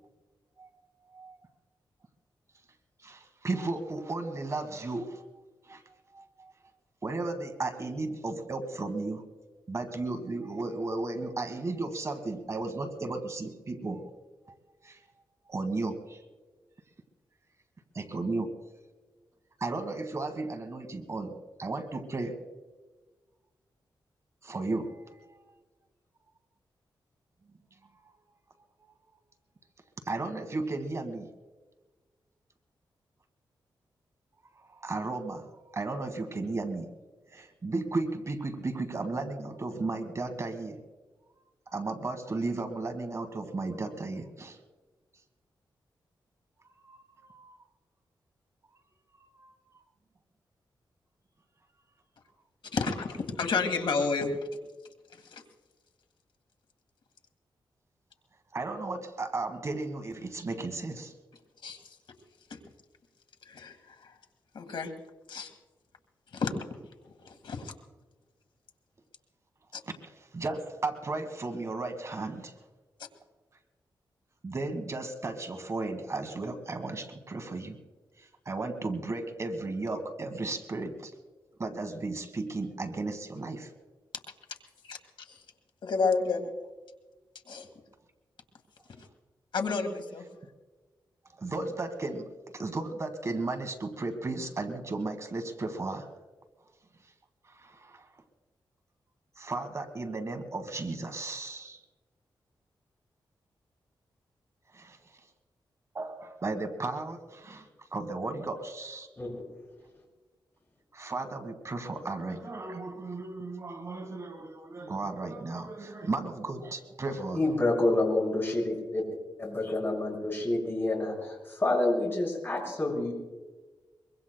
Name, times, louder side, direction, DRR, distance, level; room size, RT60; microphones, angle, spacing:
voice 1, 3.0-5.2 5.7-6.5 7.0-9.2 9.7-14.0 14.8-15.0 15.5-16.2 17.9-18.5 19.6-22.4 24.4-25.4 30.0-31.3 34.7-35.5 35.7-36.9 37.3-40.8 41.7-44.6 46.9-47.0 47.3-47.6 49.4-49.5 58.5-61.1 70.0-72.5 74.4-77.8 78.2-81.1 81.6-83.7 91.4-96.1 97.5-98.1 99.4-101.8 104.7-105.0 105.9-109.1 110.9-117.4, right 3 dB, 35° right, 7 dB, 1.5 m, -35 dB
voice 2, 52.7-54.3 55.3-55.4 61.6-61.8 63.5-63.7 64.5-64.9 65.3-65.5 66.3-66.5 67.3-67.7 84.9-85.0 85.8-86.5 87.5-87.6 89.5-90.2, left 4 dB, 80° left, 5 dB, 1.9 m, -30 dB
voice 3, 117.3-119.0 119.4-123.1, left 2 dB, 25° left, -2 dB, 6.6 m, -28 dB
23.5 x 23.0 x 2.2 m, 1.3 s
wide cardioid pair, 115°, 8 cm